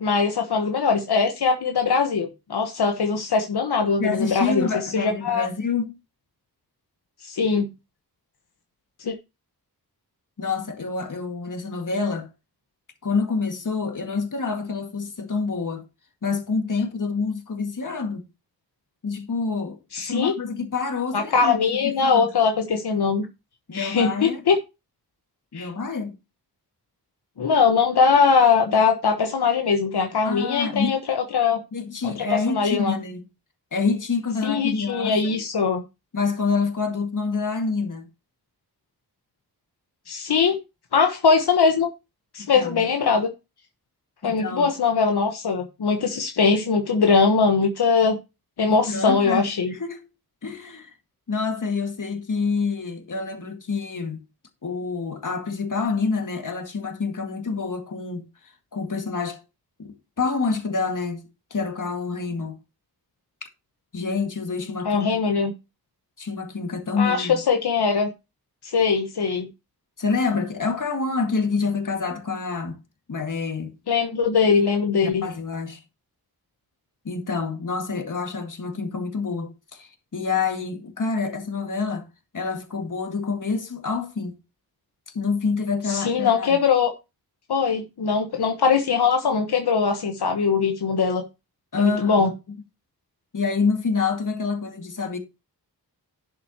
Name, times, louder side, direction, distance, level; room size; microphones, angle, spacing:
voice 1, 0.0-4.7 4.9-5.5 7.2-7.7 9.0-9.1 19.9-20.3 21.1-23.3 23.7-24.6 25.5-25.7 27.4-31.6 32.0-32.1 32.5-33.0 34.4-35.8 40.1-40.6 40.9-41.9 42.3-43.3 44.2-48.2 48.6-49.7 64.8-65.5 67.0-68.1 68.6-69.5 73.9-75.2 85.9-86.9 87.5-91.2 91.8-92.3, left 5 dB, 80° left, 1.3 m, -21 dB
voice 2, 4.0-5.9 10.4-12.3 13.0-15.8 16.2-18.3 19.0-19.8 20.1-21.5 21.8-22.3 23.7-24.4 25.5-26.1 30.2-31.0 31.7-33.3 33.7-35.4 36.1-38.1 42.4-42.9 44.2-44.7 48.7-50.1 50.4-50.9 51.3-54.2 54.6-58.3 58.7-59.4 59.8-61.3 61.5-62.6 63.9-65.2 66.2-67.4 70.0-72.8 73.1-73.7 75.0-75.8 77.1-82.1 82.3-84.4 85.1-86.6 91.7-92.3 93.3-95.2, left 4 dB, 50° left, 2.0 m, -27 dB
11.0 x 7.9 x 2.9 m
wide cardioid pair, 95°, 39 cm